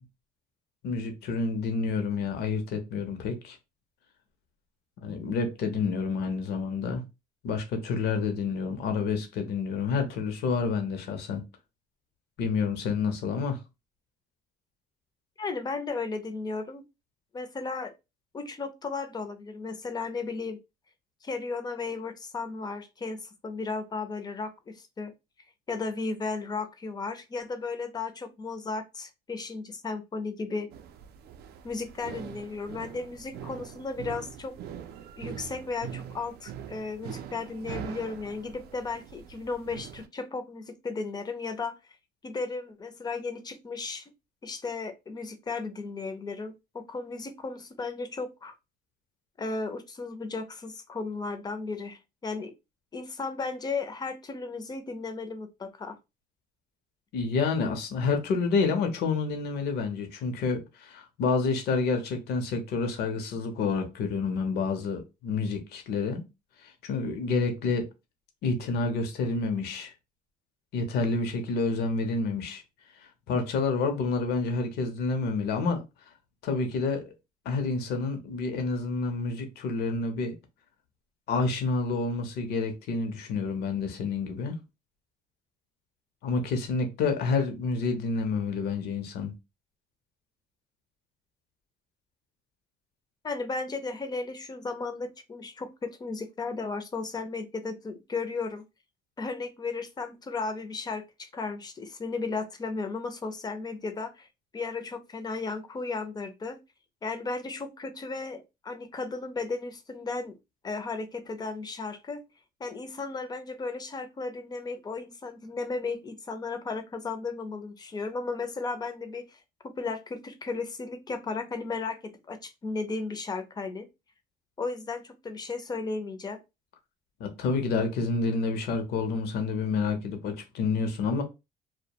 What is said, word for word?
Müzik türünü dinliyorum ya. Ayırt etmiyorum pek. Hani rap de dinliyorum aynı zamanda. Başka türler de dinliyorum. Arabesk de dinliyorum. Her türlüsü var bende şahsen. Bilmiyorum senin nasıl ama. Yani ben de öyle dinliyorum. Mesela uç noktalar da olabilir. Mesela ne bileyim Carry On a Wayward Son var. Kansas'ın biraz daha böyle rock üstü. Ya da We Will Rock You var. Ya da böyle daha çok Mozart, beşinci senfoni gibi müzikler de dinlemiyorum. Ben de müzik konusunda biraz çok yüksek veya çok alt e, müzikler dinleyebiliyorum. Yani gidip de belki iki bin on beş Türkçe pop müzik de dinlerim ya da giderim mesela yeni çıkmış işte müzikler de dinleyebilirim. O konu, müzik konusu bence çok e, uçsuz bucaksız konulardan biri. Yani insan bence her türlü müziği dinlemeli mutlaka. Yani aslında her türlü değil ama çoğunu dinlemeli bence. Çünkü bazı işler gerçekten sektöre saygısızlık olarak görüyorum ben bazı müzikleri. Çünkü gerekli itina gösterilmemiş, yeterli bir şekilde özen verilmemiş parçalar var. Bunları bence herkes dinlememeli ama tabii ki de her insanın bir en azından müzik türlerine bir aşinalığı olması gerektiğini düşünüyorum ben de senin gibi. Ama kesinlikle her müziği dinlememeli bence insan. Yani bence de hele hele şu zamanda çıkmış çok kötü müzikler de var. Sosyal medyada du- görüyorum. Örnek verirsem Tur abi bir şarkı çıkarmıştı. İsmini bile hatırlamıyorum ama sosyal medyada bir ara çok fena yankı uyandırdı. Yani bence çok kötü ve hani kadının bedeni üstünden e, hareket eden bir şarkı. Yani insanlar bence böyle şarkıları dinlemeyip o insan dinlememeyip insanlara para kazandırmamalı düşünüyorum. Ama mesela ben de bir popüler kültür kölesilik yaparak hani merak edip açıp dinlediğim bir şarkı hani. O yüzden çok da bir şey söyleyemeyeceğim. Ya tabii ki de herkesin dilinde bir şarkı olduğunu sen de bir merak edip açıp dinliyorsun ama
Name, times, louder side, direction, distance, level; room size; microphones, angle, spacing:
voice 1, 0.8-3.6 5.0-7.1 7.4-11.4 12.4-13.6 57.1-66.2 66.6-67.9 68.4-69.9 70.7-72.6 73.0-75.8 76.4-77.1 77.4-80.3 81.3-84.5 86.2-89.3 127.2-131.2, left 4 dB, 75° left, 0.6 m, -29 dB
voice 2, 15.4-16.8 17.3-17.9 18.3-20.6 21.2-25.1 25.7-30.7 31.6-34.5 35.2-41.7 42.2-44.1 44.4-48.5 49.4-52.5 52.9-56.0 93.2-98.6 99.2-104.3 104.5-106.6 107.0-110.3 110.6-112.2 112.6-123.9 124.6-126.4, left 4 dB, 25° left, 0.4 m, -35 dB
sound 1, 30.7-40.1, right 9 dB, 70° right, 0.4 m, -43 dB
2.2 x 2.1 x 2.7 m
cardioid pair, 110°, 17 cm